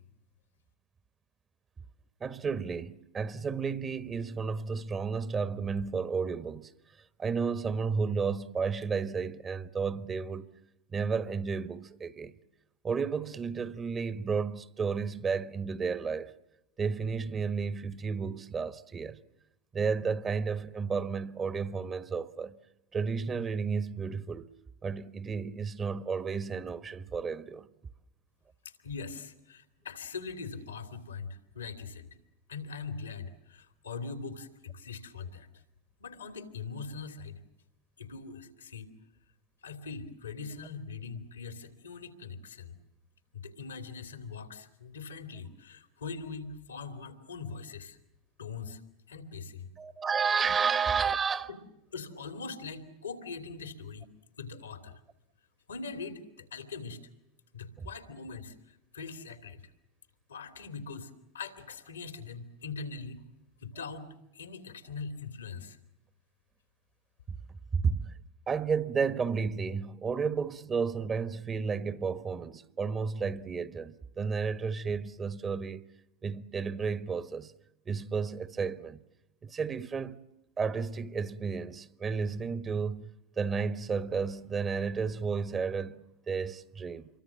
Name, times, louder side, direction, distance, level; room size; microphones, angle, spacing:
voice 1, 2.2-6.7 7.2-10.5 10.9-12.3 12.8-16.3 16.8-19.2 19.7-22.6 22.9-24.5 24.8-27.7 49.8-51.5 57.8-57.9 67.7-68.1 68.5-75.9 76.2-77.5 77.9-79.0 79.4-80.2 80.6-87.1, right 5 dB, 30° right, 1.3 m, -32 dB
voice 2, 28.8-32.1 32.5-35.5 36.0-37.4 38.0-38.9 39.6-42.7 43.3-48.0 48.4-48.8 49.1-49.7 51.9-54.1 54.4-55.0 55.7-57.0 57.5-58.5 58.9-59.6 60.3-63.2 63.6-65.8, left 5 dB, 85° left, 2.7 m, -42 dB
27.0 x 23.5 x 7.3 m
hypercardioid pair, 80°, 0 cm